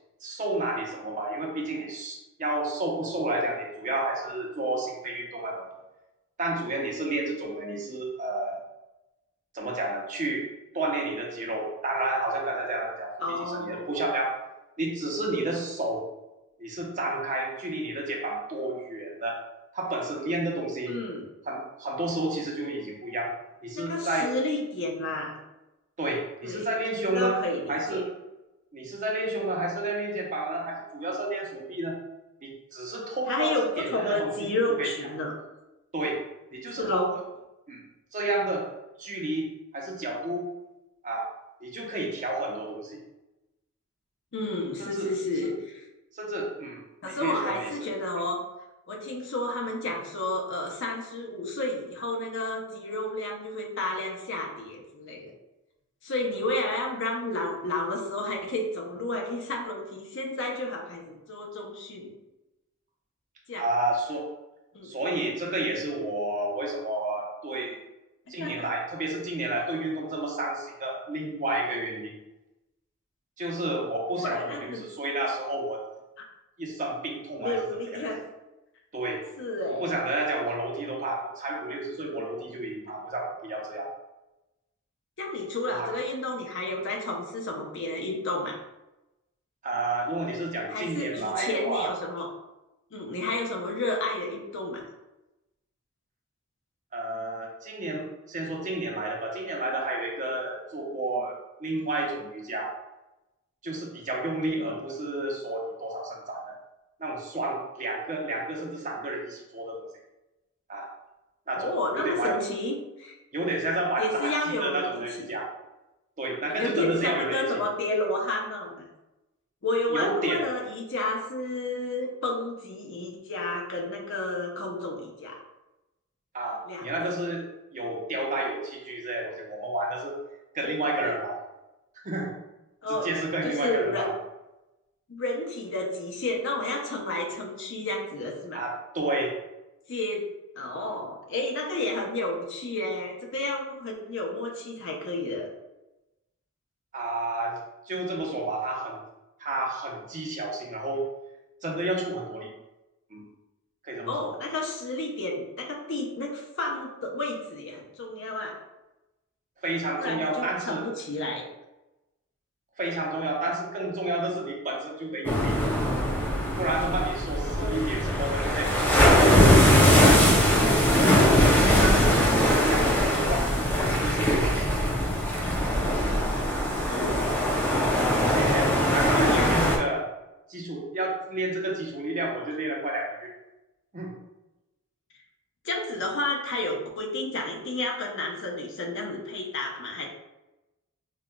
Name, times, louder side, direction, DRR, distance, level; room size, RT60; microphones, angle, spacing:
voice 1, 0.2-5.7 6.4-8.6 9.5-10.5 10.7-13.2 13.5-14.4 14.8-16.0 16.6-19.4 19.7-21.0 21.4-23.4 23.6-24.3 26.0-27.4 27.7-28.1 28.7-32.0 32.4-34.5 34.8-34.9 35.9-36.2 36.5-37.2 37.7-37.8 38.1-38.7 39.0-40.5 41.0-41.3 41.6-43.0 44.8-45.1 46.1-47.9 63.6-64.3 64.8-67.8 68.3-72.2 73.4-75.8 76.6-77.6 77.9-78.0 78.9-79.2 79.8-83.9 85.7-85.9 89.6-91.9 96.9-102.8 103.6-106.6 107.0-109.9 110.7-110.9 111.5-112.4 113.3-115.5 116.2-117.6 119.9-120.4 126.3-127.5 127.7-130.2 130.5-131.4 132.0-132.3 132.9-134.1 138.5-139.4 146.9-147.6 147.9-149.0 149.4-151.1 151.6-152.5 153.1-153.2 153.8-154.3 159.6-160.8 162.8-165.6 166.6-169.8 170.9-173.5 173.8-174.8 178.2-180.1 180.5-183.3 183.9-184.1, right 2 dB, 40° right, -1 dB, 0.8 m, -31 dB
voice 2, 13.2-13.8 20.9-21.3 23.7-25.4 26.4-26.7 27.1-28.0 33.3-35.4 36.8-37.1 44.3-45.9 47.0-48.4 48.9-55.3 56.0-62.1 63.5-63.6 64.7-64.9 68.4-68.7 74.2-74.8 77.4-78.2 79.4-79.9 85.2-88.6 90.7-92.3 92.9-94.8 104.6-104.8 111.6-113.1 114.0-114.8 115.2-115.3 116.4-118.8 119.6-125.4 126.6-127.1 130.6-130.7 131.0-131.1 132.8-133.1 133.4-134.1 135.1-138.6 139.9-140.2 140.6-145.5 148.2-148.4 154.1-158.6 160.0-161.4 167.5-167.9 176.9-177.5 179.1-179.5 185.6-190.1, left 2 dB, 65° left, 1 dB, 0.7 m, -31 dB
sound 1, 165.2-179.8, equal, 10° left, 0.6 m, -21 dB
5.5 x 2.4 x 2.3 m, 0.97 s
head